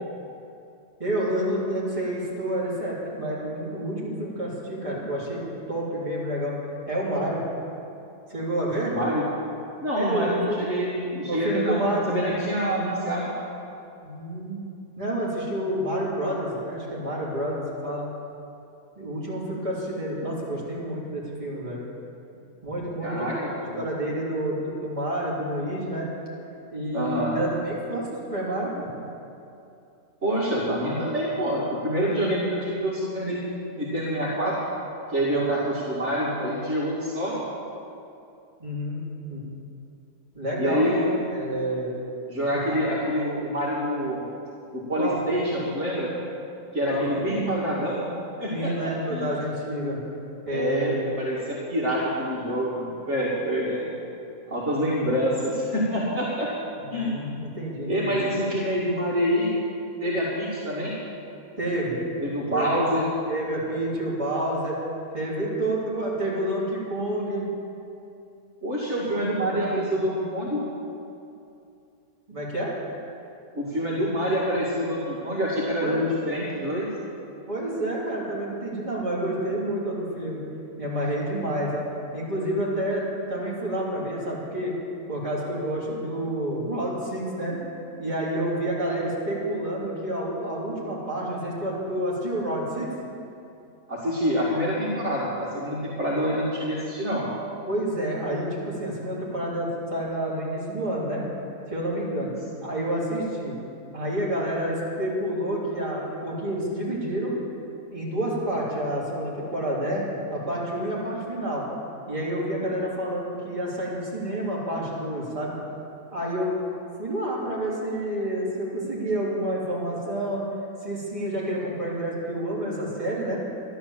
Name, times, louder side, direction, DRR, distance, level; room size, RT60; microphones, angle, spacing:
voice 1, 1.0-5.4 5.7-6.5 6.9-7.4 8.3-9.0 9.9-10.7 11.3-12.5 14.0-14.7 15.0-18.1 19.0-21.8 22.6-26.1 26.7-28.9 35.3-35.6 38.6-39.0 39.3-39.5 40.3-40.9 41.3-41.9 42.5-42.8 45.0-45.2 46.9-47.7 48.5-50.0 50.5-51.1 56.8-58.2 61.6-62.0 62.5-62.7 63.3-64.8 65.1-67.4 72.3-72.7 75.8-76.0 77.5-80.4 80.8-81.9 82.1-84.7 85.1-87.6 88.0-92.9 97.7-101.3 101.7-102.3 102.6-103.5 103.9-107.3 107.9-110.0 110.3-111.7 112.1-115.5 116.1-116.5 117.0-120.5 120.8-123.4, right 1 dB, 20° right, -7 dB, 3.6 m, -29 dB
voice 2, 8.9-9.3 9.8-13.3 23.0-23.8 26.9-27.4 30.2-33.4 33.8-34.6 35.1-37.4 40.6-41.1 42.3-44.2 44.7-46.1 46.7-48.1 48.4-49.3 50.5-53.9 54.5-56.5 56.9-57.1 57.9-59.5 60.0-60.9 62.2-63.1 68.6-70.6 73.5-76.9 93.9-97.3, equal, 50° right, -7 dB, 2.6 m, -26 dB
12.5 x 11.5 x 7.4 m, 2.6 s
omnidirectional pair, 1.6 m